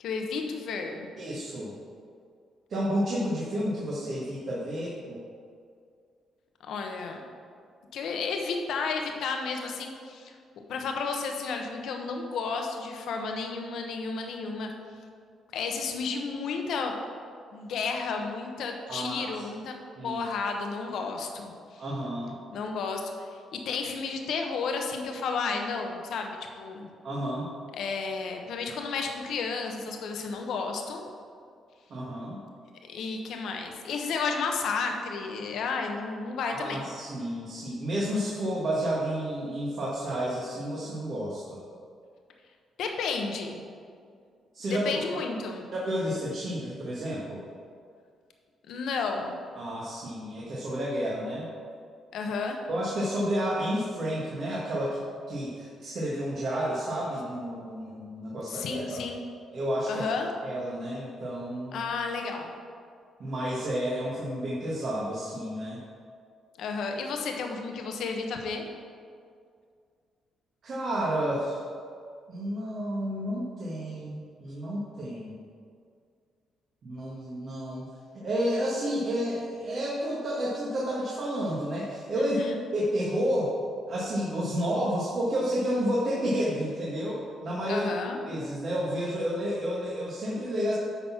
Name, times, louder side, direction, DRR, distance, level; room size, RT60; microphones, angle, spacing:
voice 1, 0.0-1.1 6.6-7.2 7.9-14.7 15.5-17.0 17.5-19.7 20.0-21.8 22.5-23.1 23.5-26.9 27.7-31.0 32.9-36.9 42.8-43.6 44.7-45.6 48.7-49.4 52.1-52.6 58.5-59.2 59.9-60.3 61.7-62.5 66.6-68.7 82.2-82.6 87.7-88.2, left 4 dB, 75° left, 3 dB, 1.1 m, -32 dB
voice 2, 1.2-1.7 2.7-5.2 18.9-19.3 20.0-20.2 21.8-22.4 27.0-27.5 31.9-32.4 36.5-41.6 44.5-45.0 45.7-47.4 49.6-51.5 52.7-55.0 55.3-59.0 59.5-60.1 60.4-61.8 63.2-65.8 70.6-71.6 72.3-75.4 76.8-77.9 78.2-82.4 82.7-83.5 83.9-87.9 88.2-90.7, equal, 50° right, -6 dB, 1.7 m, -31 dB
10.0 x 4.2 x 5.9 m, 2.2 s
cardioid pair, 90°, 0 cm